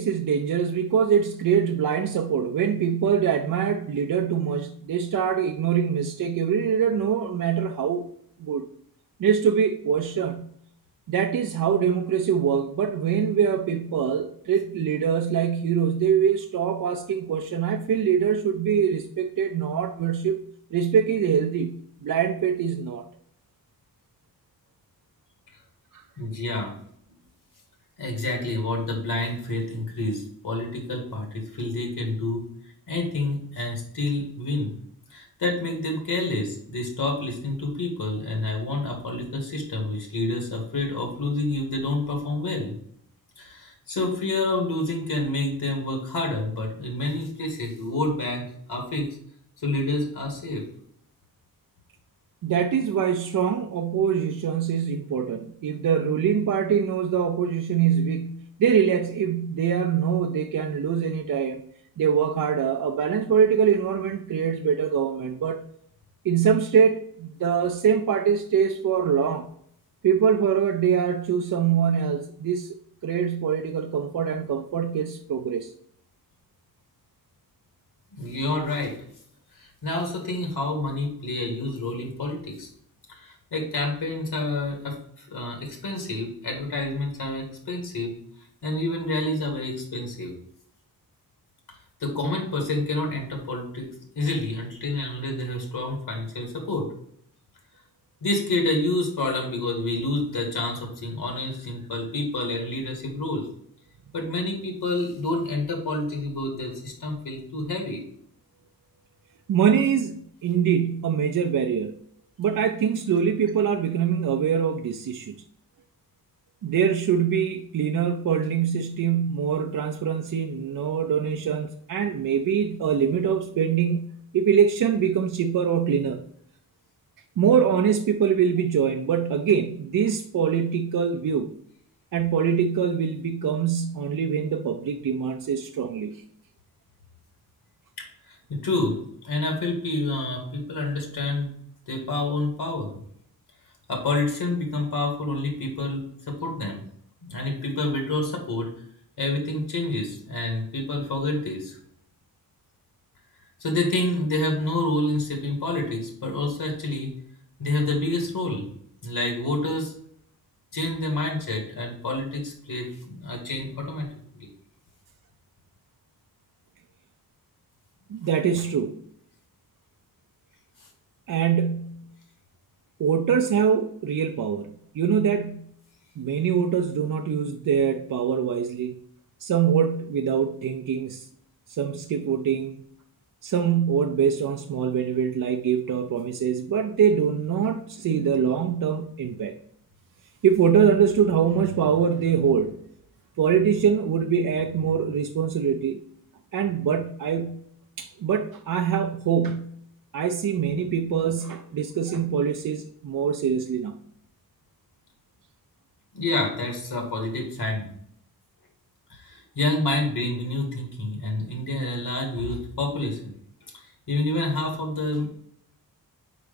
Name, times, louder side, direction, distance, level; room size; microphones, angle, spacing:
voice 1, 0.0-8.1 8.4-8.7 9.2-10.5 11.1-20.4 20.7-23.1 25.9-26.0 52.4-61.6 62.0-65.6 66.2-69.5 70.0-72.8 73.0-75.7 109.5-111.9 112.4-115.3 116.6-126.2 127.4-131.5 132.1-136.2 168.1-168.9 171.3-172.0 173.0-175.7 176.2-179.0 179.4-181.3 181.7-182.8 183.4-189.6 190.4-192.8 193.4-196.0 196.5-197.6 198.0-199.7 200.1-203.9, right 7 dB, 60° right, 0.5 m, -23 dB
voice 2, 26.2-26.7 28.0-32.4 32.9-34.7 35.1-42.7 43.4-49.1 49.6-50.6 78.2-79.0 79.6-82.7 83.1-88.1 88.6-90.3 92.0-93.9 94.2-96.9 98.2-103.5 104.1-108.0 138.0-141.5 141.9-143.0 143.9-146.8 147.2-148.7 149.2-151.8 153.6-157.2 157.6-158.6 159.0-159.9 160.7-164.1 164.3-164.5 206.1-207.9 209.1-213.2 213.7-215.3, left 2 dB, 90° left, 1.9 m, -28 dB
4.9 x 4.6 x 5.1 m
wide cardioid pair, 130°, 37 cm